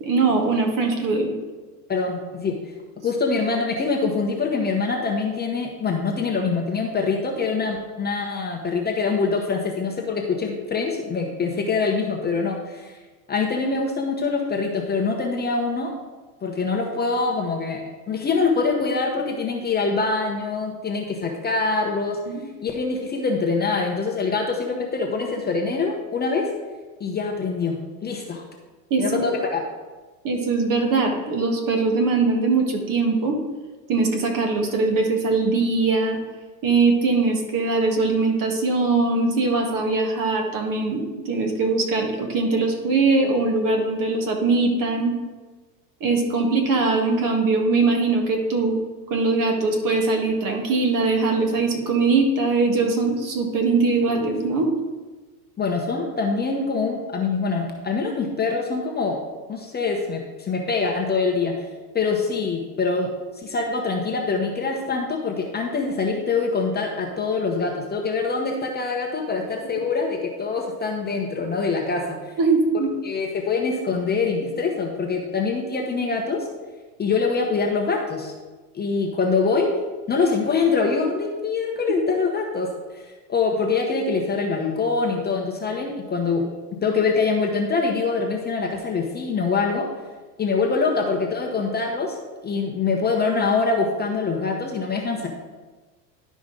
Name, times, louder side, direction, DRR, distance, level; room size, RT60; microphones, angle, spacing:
voice 1, 0.0-1.3 22.3-22.5 28.9-29.3 30.2-33.4 33.9-36.2 36.6-45.2 46.0-48.8 49.1-54.7 72.4-72.9, right 3 dB, 40° right, 3 dB, 1.6 m, -21 dB
voice 2, 1.9-2.6 3.0-13.0 13.3-15.9 16.4-22.2 22.6-26.5 27.0-28.4 29.0-29.6 55.6-59.2 59.5-61.7 61.9-63.1 63.3-72.4 73.0-76.5 77.0-78.3 78.7-79.7 80.1-83.0 83.3-86.4 86.8-89.9 90.4-95.3, left 4 dB, 20° left, 2 dB, 0.9 m, -24 dB
11.5 x 5.1 x 3.9 m, 1.3 s
hypercardioid pair, 110°, 49 cm